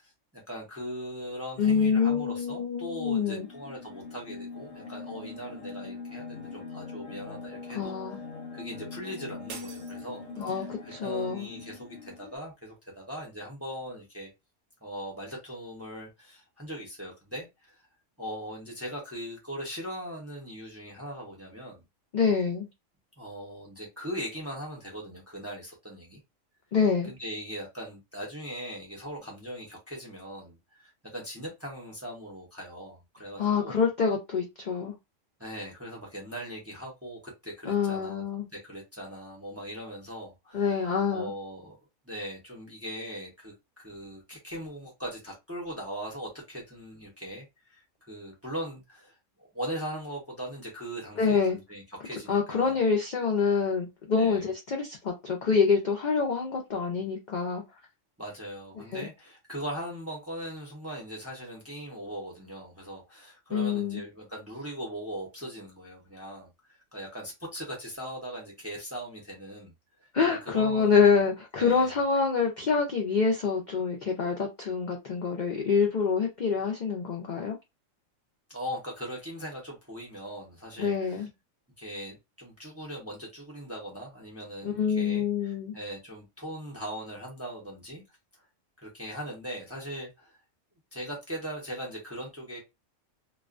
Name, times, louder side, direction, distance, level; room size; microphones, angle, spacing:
voice 1, 0.0-8.0 8.5-14.3 14.8-17.8 18.2-21.8 23.2-26.2 27.1-33.8 35.4-38.2 38.5-40.8 41.1-41.8 42.0-52.9 54.1-54.5 58.2-69.7 70.0-71.0 71.6-71.9 78.5-81.3 81.8-88.0 88.8-90.4 90.9-92.6, equal, 15° right, 0.6 m, -40 dB
voice 2, 1.6-3.5 7.7-8.2 10.4-11.5 22.1-22.7 26.7-27.1 33.4-34.9 37.6-38.5 40.5-41.3 51.2-51.6 52.3-57.6 58.9-59.1 63.5-64.0 70.1-77.6 80.8-81.3 84.6-85.8, left 5 dB, 60° left, 0.5 m, -26 dB
sound 1, 3.2-12.4, left 4 dB, 90° left, 1.0 m, -42 dB
sound 2, 9.5-10.7, right 5 dB, 65° right, 0.9 m, -46 dB
2.3 x 2.2 x 2.4 m
omnidirectional pair, 1.3 m